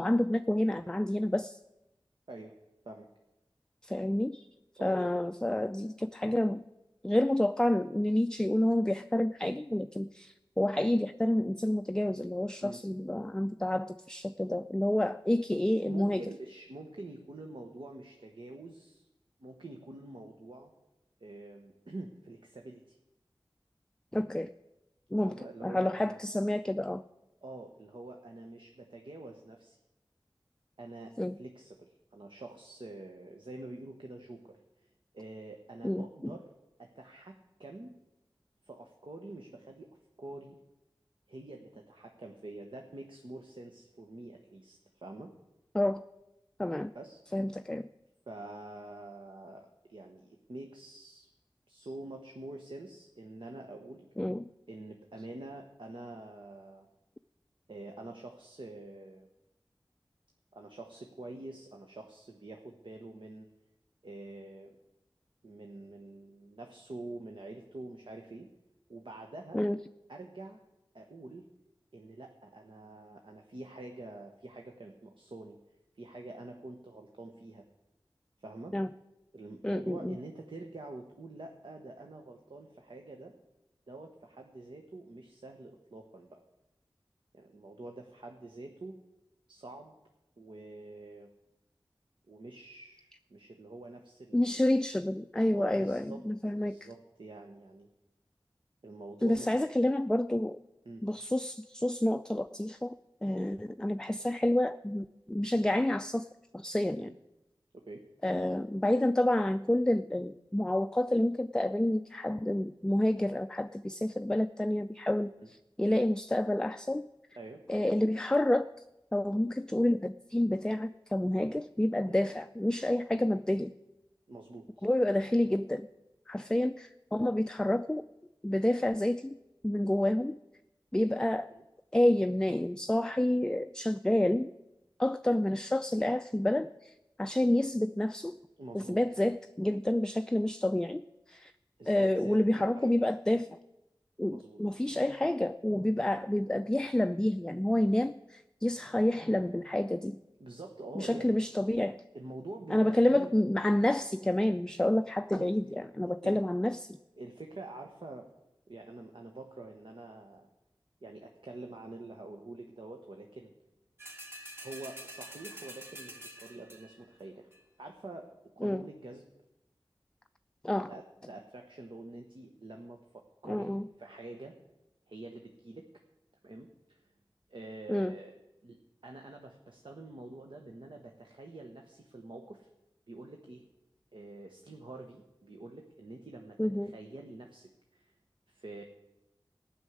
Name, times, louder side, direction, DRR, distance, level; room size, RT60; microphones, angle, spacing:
voice 1, 0.0-1.6 3.8-4.5 4.8-6.6 7.0-16.2 24.1-24.5 25.1-27.0 31.2-31.4 35.8-36.1 45.7-46.0 46.6-46.9 47.3-47.9 54.2-54.5 69.5-69.8 78.7-78.9 79.6-80.2 94.3-96.8 99.2-100.6 101.0-103.0 103.2-106.3 106.5-107.1 108.2-115.3 115.8-117.1 117.7-118.7 119.1-123.7 124.8-125.9 126.3-128.1 128.4-129.4 129.6-130.4 130.9-131.5 131.9-134.5 135.0-136.9 137.2-138.4 138.7-141.0 141.3-141.5 141.9-143.6 144.2-150.2 151.0-152.0 152.7-157.0 168.6-168.8 170.6-170.9 173.5-173.9 177.9-178.2 186.6-186.9, left 1 dB, 10° left, 9 dB, 0.4 m, -29 dB
voice 2, 15.8-19.0 19.4-20.7 21.2-23.0 25.2-26.2 27.4-29.8 30.8-34.9 35.1-36.5 36.8-37.9 38.6-39.9 40.2-40.6 41.3-45.3 46.9-47.2 48.3-51.3 51.7-54.1 54.7-56.9 57.7-59.3 60.5-63.5 64.0-64.8 65.4-68.5 68.9-69.6 70.1-70.6 70.9-71.4 71.9-75.6 75.9-77.7 78.4-78.8 79.3-83.3 83.9-86.4 87.3-89.0 89.5-89.9 90.4-91.3 92.3-94.6 95.6-96.2 96.5-97.9 98.8-99.6 100.8-101.0 106.9-107.2 107.7-108.0 117.4-117.6 122.1-122.3 124.3-124.9 131.5-131.6 138.6-139.0 141.8-142.9 144.3-144.6 150.4-151.4 152.1-153.3 155.3-155.5 156.2-156.4 157.2-158.3 158.7-160.5 161.0-163.5 164.6-167.5 167.8-168.3 168.6-169.3 170.8-174.6 175.1-175.9 176.4-177.1 177.5-178.3 178.6-182.7 183.1-183.7 184.1-188.1 188.5-188.8, right 2 dB, 70° right, 3 dB, 1.2 m, -46 dB
sound 1, 164.0-167.1 167.5-167.6, equal, 25° right, 1.6 m, -47 dB
14.5 x 6.4 x 9.5 m, 0.95 s
wide cardioid pair, 55°, 9 cm